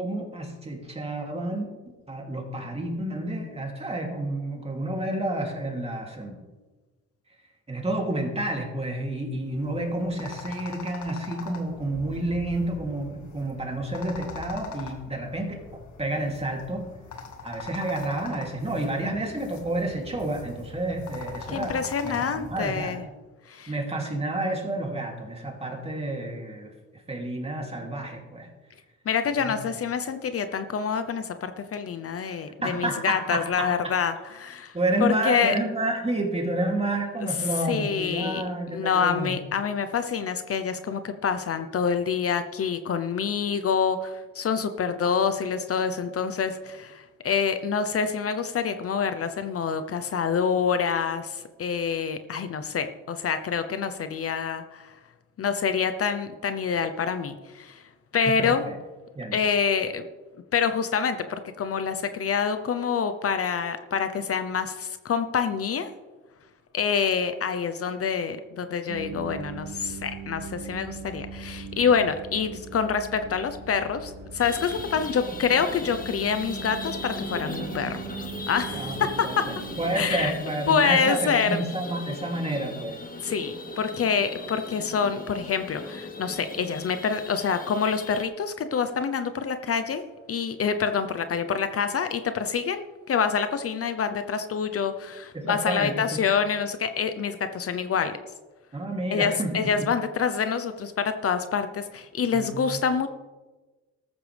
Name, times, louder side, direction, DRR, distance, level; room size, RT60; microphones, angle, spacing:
voice 1, 0.0-1.6 2.1-6.4 7.7-15.6 16.0-16.8 17.4-21.7 22.0-23.0 23.7-26.7 27.1-28.5 29.4-29.6 32.6-33.9 34.7-39.4 58.4-58.8 59.1-59.4 78.7-79.0 79.2-83.0 95.3-96.2 98.7-99.9 102.3-102.8, right 1 dB, 20° right, 1 dB, 3.1 m, -30 dB
sound 1, 9.5-22.7, left 4 dB, 70° left, 2.0 m, -42 dB
voice 2, 21.5-23.0 23.5-23.7 29.1-34.7 35.0-35.6 37.6-54.9 55.4-57.8 58.1-58.7 59.3-60.1 60.5-65.9 66.7-78.0 78.5-79.5 79.9-80.3 80.7-81.6 83.2-90.0 90.3-98.2 99.1-103.1, left 6 dB, 50° left, 9 dB, 0.9 m, -26 dB
sound 2, 68.9-80.3, right 5 dB, 75° right, 4.3 m, -40 dB
sound 3, 74.4-88.2, left 2 dB, 30° left, 1.9 m, -39 dB
14.5 x 13.5 x 3.5 m, 1.3 s
cardioid pair, 90°, 30 cm